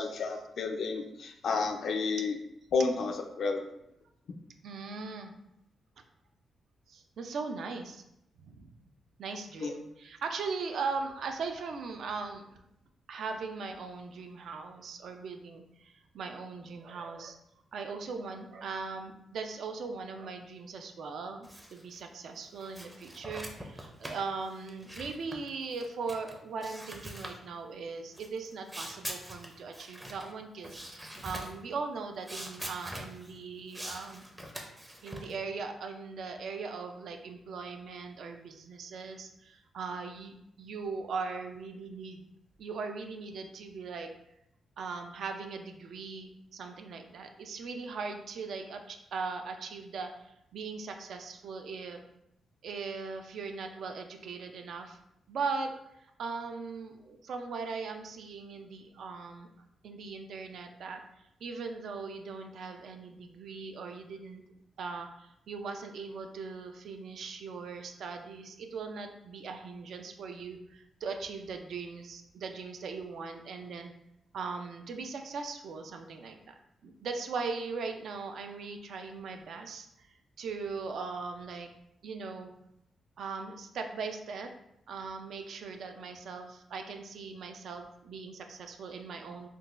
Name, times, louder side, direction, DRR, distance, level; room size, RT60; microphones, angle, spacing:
voice 1, 0.0-2.4 2.7-3.7 9.6-9.7, left 4 dB, 70° left, 4 dB, 0.3 m, -31 dB
voice 2, 4.6-5.3 6.9-8.0 8.4-8.7 9.2-12.4 13.1-17.4 17.7-34.3 35.0-42.3 42.6-44.1 44.8-52.0 52.6-55.0 55.3-55.7 56.0-59.5 59.8-61.0 61.4-64.4 64.8-73.9 74.3-76.5 76.8-80.1 80.4-81.7 82.0-82.5 83.2-84.5 84.9-89.5, right 4 dB, 75° right, 5 dB, 0.3 m, -39 dB
sound 1, 21.4-22.0 22.4-26.3 26.6-27.4 28.1-30.3 30.6-31.6 32.2-33.4 33.7-35.3, equal, 10° right, 0.4 m, -43 dB
3.7 x 2.2 x 2.3 m, 0.81 s
cardioid pair, 90°, 0 cm